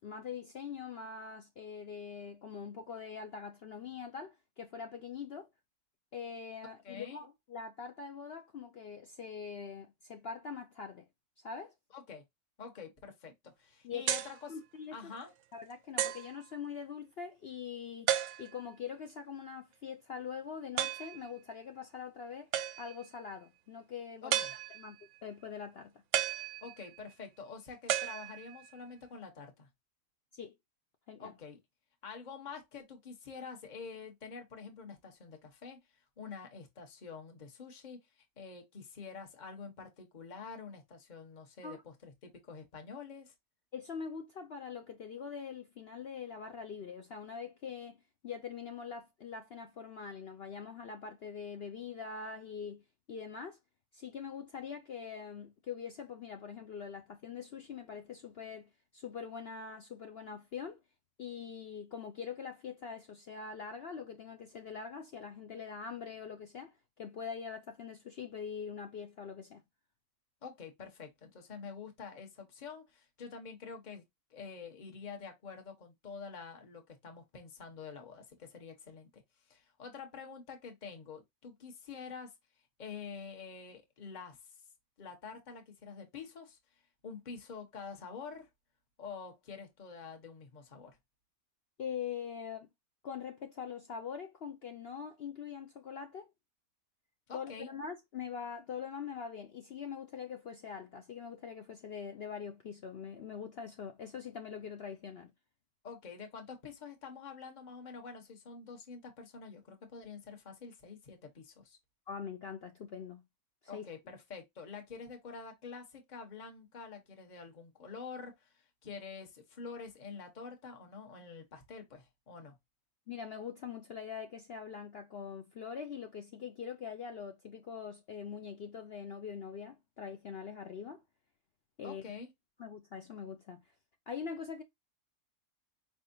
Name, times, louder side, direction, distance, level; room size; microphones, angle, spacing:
voice 1, 0.0-5.5 6.1-11.1 11.4-11.7 13.8-14.1 14.5-15.0 15.5-22.5 22.8-25.0 25.2-25.9 30.3-30.5 31.1-31.3 41.6-41.8 43.7-52.8 53.1-53.6 53.9-60.8 61.2-69.6 91.8-92.7 93.0-96.3 97.3-105.3 112.1-113.2 113.7-113.9 123.1-131.0 131.8-132.0 132.6-133.7 134.1-134.6, left 6 dB, 65° left, 0.6 m, -43 dB
voice 2, 6.8-7.2 11.9-12.2 12.6-14.6 14.9-15.3 24.2-24.5 26.6-29.7 31.2-31.6 32.0-35.8 36.2-43.3 70.4-74.0 74.3-79.2 79.5-82.3 82.8-84.4 85.0-86.6 87.0-88.5 89.0-91.0 97.3-97.7 105.8-111.8 113.7-122.6 131.8-132.3, left 5 dB, 35° left, 1.1 m, -47 dB
sound 1, 14.1-14.4 15.1-15.2 16.0-16.3 18.1-18.7 20.8-21.2 22.5-23.0 24.3-25.0 26.1-27.0 27.9-28.7, right 10 dB, 65° right, 0.8 m, -34 dB
4.9 x 3.4 x 2.6 m
omnidirectional pair, 1.6 m